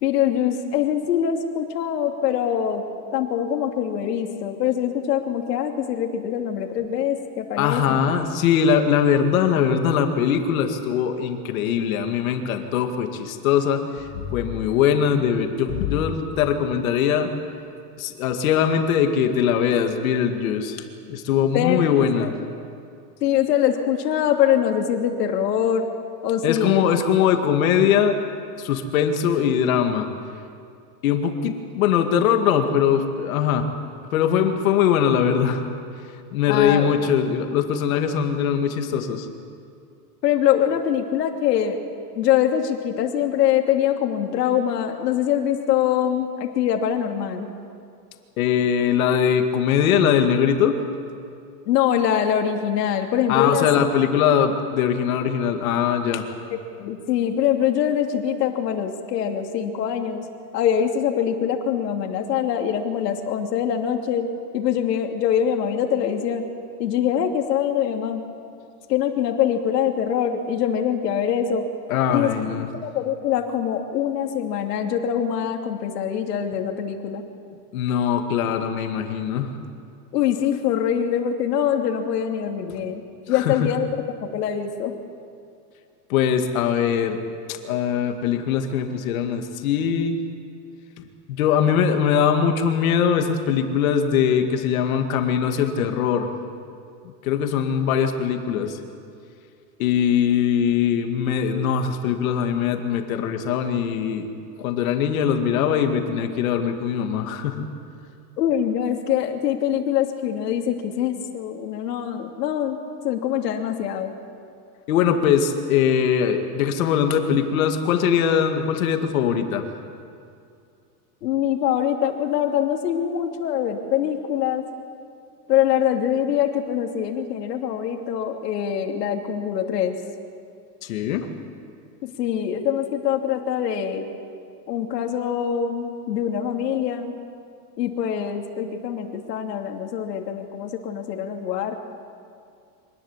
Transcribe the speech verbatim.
Pero yo es- ese sí lo he escuchado, pero tampoco como que lo he visto. Pero sí lo he escuchado como que, ah, que si repites el nombre tres veces, que aparece. Ajá, sí, la, la verdad, la verdad, la película estuvo increíble, a mí me encantó, fue chistosa, fue muy buena, de ver- yo, yo te recomendaría c- ciegamente de que te la veas, Beetlejuice, estuvo muy buena. Beetlejuice. Sí, o sea, lo he escuchado, pero no sé si es de terror o Es como, es si... como de comedia, suspenso y drama, y un poquito, bueno, terror no, pero, ajá, pero fue, fue muy buena, la verdad, me reí Ah, mucho, bueno. los personajes son, eran muy chistosos. Por ejemplo, una película que yo desde chiquita siempre he tenido como un trauma. No sé si has visto Actividad Paranormal. Eh, la de comedia, la del negrito. No, la, la original. Por ejemplo, Ah, o sea, las... la película de original, original. Ah, ya. Sí, por ejemplo, yo desde chiquita, como a los, que a los cinco años, había visto esa película con mi mamá en la sala y era como las once de la noche y pues yo, me, yo vi a mi mamá viendo televisión y yo dije, ay, ¿qué está viendo mi mamá? Es que no, aquí una película de terror y yo me senté a ver eso y Ay, después no. de la película, como una semana, yo traumada con pesadillas de esa película. No, claro, me imagino. Uy, sí, fue horrible porque no, yo no podía ni dormir bien. Y hasta el día de hoy tampoco la he visto. Pues, a ver, ah, películas que me pusieron así. Yo, a mí me, me daba mucho miedo esas películas de que se llaman Camino hacia el terror. Creo que son varias películas. Y me, no, esas películas a mí me, me aterrorizaban y cuando era niño los miraba y me tenía que ir a dormir con mi mamá. Uy, no, es que si hay películas que uno dice, ¿qué es eso? Uno no, no, son como ya demasiado. Y bueno, pues, eh, ya que estamos hablando de películas, ¿cuál sería, cuál sería tu favorita? Mi favorita, pues la verdad no soy mucho de ver películas, pero la verdad yo diría que pues así de mi género favorito, eh, la del Conjuro tres. Sí. Sí, esto más que todo trata de un caso de una familia y pues prácticamente estaban hablando sobre también cómo se conocieron los Warren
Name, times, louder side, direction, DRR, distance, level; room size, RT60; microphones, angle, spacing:
voice 1, 0.0-2.8 3.1-8.0 21.5-22.3 23.2-25.9 26.2-26.9 36.5-36.9 40.2-41.8 42.1-47.5 51.7-53.7 56.5-60.3 60.5-66.5 66.8-68.2 68.9-71.7 72.1-72.3 72.7-77.2 80.1-84.9 108.4-114.1 121.2-124.7 125.5-130.0 132.0-134.1 134.7-137.2 137.8-141.8, left 9 dB, 85° left, 3 dB, 2.9 m, -23 dB
voice 2, 7.6-17.3 18.0-22.3 26.4-28.2 28.6-30.1 31.0-33.7 34.1-35.6 36.3-39.3 48.4-50.8 53.3-56.2 71.9-72.7 77.7-79.5 83.3-83.7 86.1-87.2 87.5-90.2 91.0-96.3 97.0-98.8 99.8-104.3 104.6-107.7 114.9-119.6 130.8-131.3, left 8 dB, 60° left, 5 dB, 2.2 m, -21 dB
25.0 x 19.5 x 7.4 m, 2.4 s
supercardioid pair, 175°, 47 cm